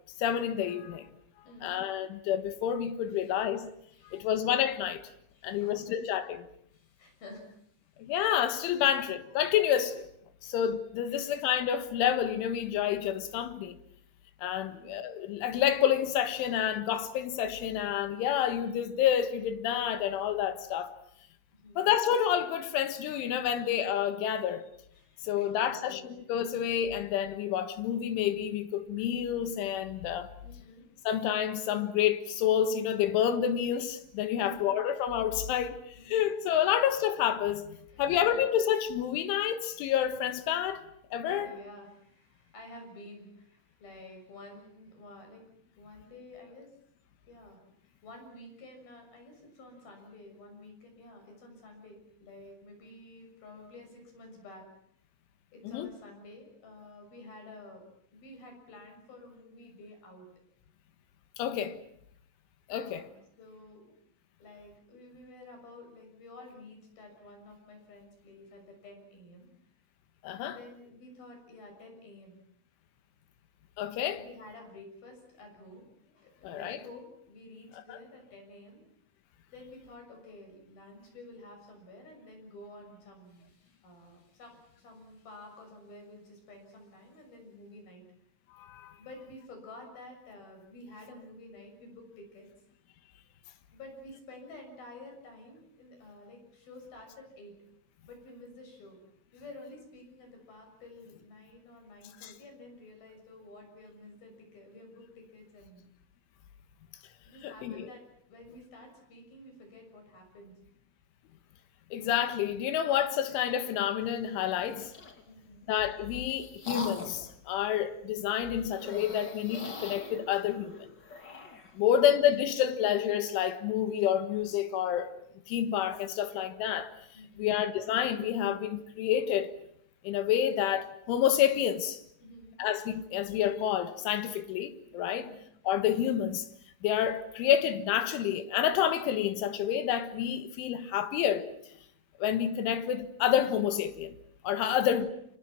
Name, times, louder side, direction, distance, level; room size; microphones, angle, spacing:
voice 1, 0.2-1.1 1.6-3.7 4.1-5.0 5.4-6.5 8.0-10.1 10.4-13.8 14.4-20.9 21.8-24.7 25.2-30.3 31.1-40.8 41.1-41.5 55.7-55.9 61.4-61.8 62.7-63.1 70.2-70.6 73.8-74.2 76.4-76.8 77.9-78.0 88.5-89.0 102.2-102.3 107.4-107.9 111.9-114.9 115.7-120.9 121.8-125.1 125.5-126.9 127.4-129.5 130.0-132.0 132.6-135.3 135.7-136.5 136.8-141.5 142.2-144.1 144.4-145.1, left 10 dB, 90° left, 4.0 m, -29 dB
voice 2, 1.5-1.8 3.1-3.3 3.9-4.3 5.3-6.0 6.7-7.6 8.8-8.9 10.4-10.5 11.1-11.3 14.7-14.9 21.5-21.9 24.9-26.1 30.4-30.9 34.4-34.7 36.0-36.1 36.7-36.8 37.9-38.5 39.3-39.4 41.3-45.4 45.8-46.7 47.3-54.6 55.5-57.8 58.1-60.3 62.8-63.8 64.4-69.5 70.3-72.4 74.2-78.9 79.5-88.0 89.0-92.5 93.7-97.5 98.0-99.0 99.3-105.9 107.3-110.5 115.3-115.7 121.8-121.9 127.1-127.6 132.2-132.6 135.1-135.4, left 2 dB, 50° left, 8.2 m, -51 dB
sound 1, 114.6-115.2 115.9-117.3 118.7-121.7, left 4 dB, 35° left, 1.9 m, -42 dB
29.0 x 26.5 x 6.0 m
omnidirectional pair, 5.4 m